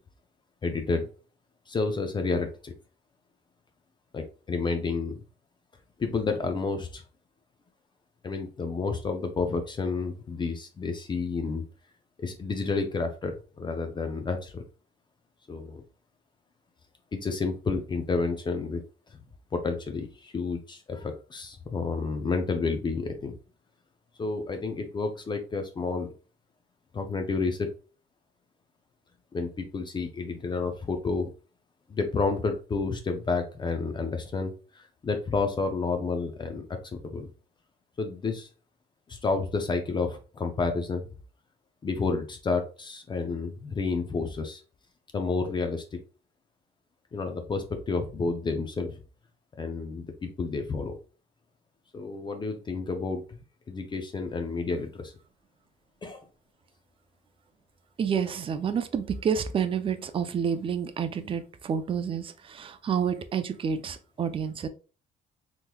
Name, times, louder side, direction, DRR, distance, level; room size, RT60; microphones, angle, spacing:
voice 1, 0.6-1.1 1.7-2.7 4.1-5.2 6.0-7.0 8.2-11.6 12.2-14.6 15.5-15.8 17.1-18.8 19.5-23.4 24.2-26.1 26.9-27.7 29.3-31.3 31.9-36.6 36.9-37.3 38.0-38.5 39.1-41.0 41.8-44.6 45.1-46.0 47.1-49.0 49.6-50.9 51.9-53.4 53.7-55.1 56.0-56.2, left 4 dB, 25° left, 6 dB, 0.5 m, -30 dB
voice 2, 58.0-64.7, right 7 dB, 30° right, 10 dB, 0.4 m, -29 dB
3.6 x 3.0 x 2.2 m, 0.35 s
cardioid pair, 110°, 17 cm